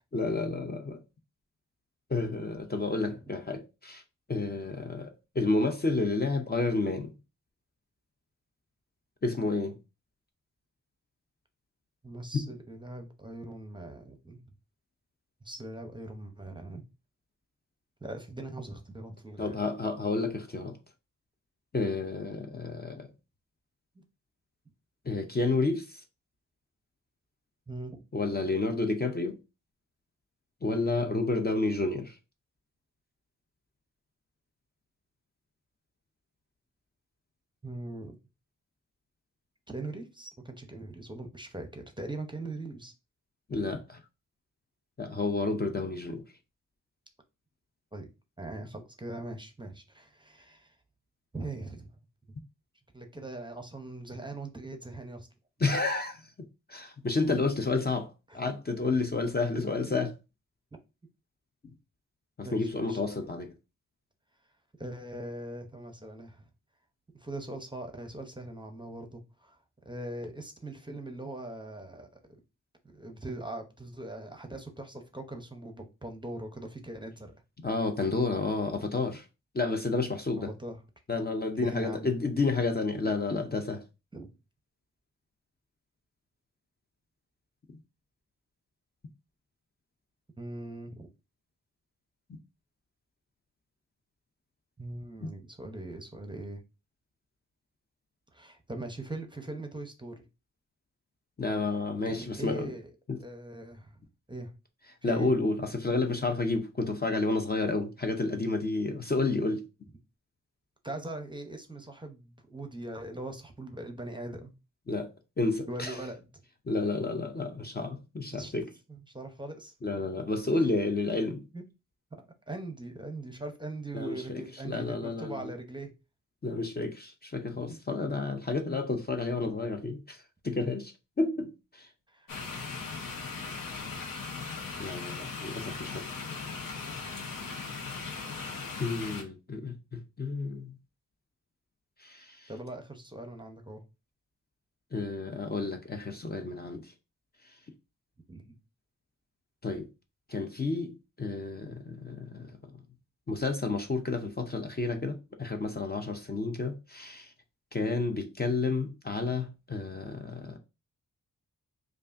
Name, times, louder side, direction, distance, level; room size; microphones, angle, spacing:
voice 1, 0.1-1.0 2.1-4.0 4.3-7.1 9.2-9.8 12.3-12.4 19.4-20.8 21.7-23.1 25.1-26.0 28.1-29.4 30.6-32.2 43.5-44.0 45.0-46.2 55.6-56.2 56.7-60.1 62.4-63.5 77.6-79.3 79.5-80.5 81.1-83.8 95.2-95.3 101.4-102.7 103.1-103.2 105.0-109.6 114.9-115.1 115.4-116.0 116.7-118.7 119.8-121.4 123.9-125.5 126.4-131.9 134.8-136.1 138.8-140.7 142.0-142.5 144.9-146.9 149.6-149.9 150.3-152.6 153.3-157.3 157.7-160.6, left 3 dB, 30° left, 0.6 m, -30 dB
voice 2, 12.0-14.5 15.4-16.8 18.0-19.6 24.0-24.1 27.7-28.0 37.6-38.2 39.7-42.9 47.9-48.1 48.4-50.7 51.3-51.9 52.3-52.4 52.9-55.3 62.4-63.0 64.8-66.4 67.1-69.6 69.8-72.4 72.8-77.3 80.4-80.8 81.6-82.1 84.1-84.3 90.4-91.1 94.8-96.6 98.3-100.2 102.1-102.9 103.2-103.9 104.3-104.5 105.0-105.3 110.8-114.6 115.7-116.3 118.3-118.5 118.9-119.7 121.5-121.6 122.1-125.9 132.1-132.3 142.5-143.8 148.3-148.6, right 2 dB, 15° right, 0.7 m, -41 dB
sound 1, 132.3-139.2, left 4 dB, 75° left, 1.0 m, -38 dB
5.2 x 2.5 x 2.5 m
cardioid pair, 80°, 34 cm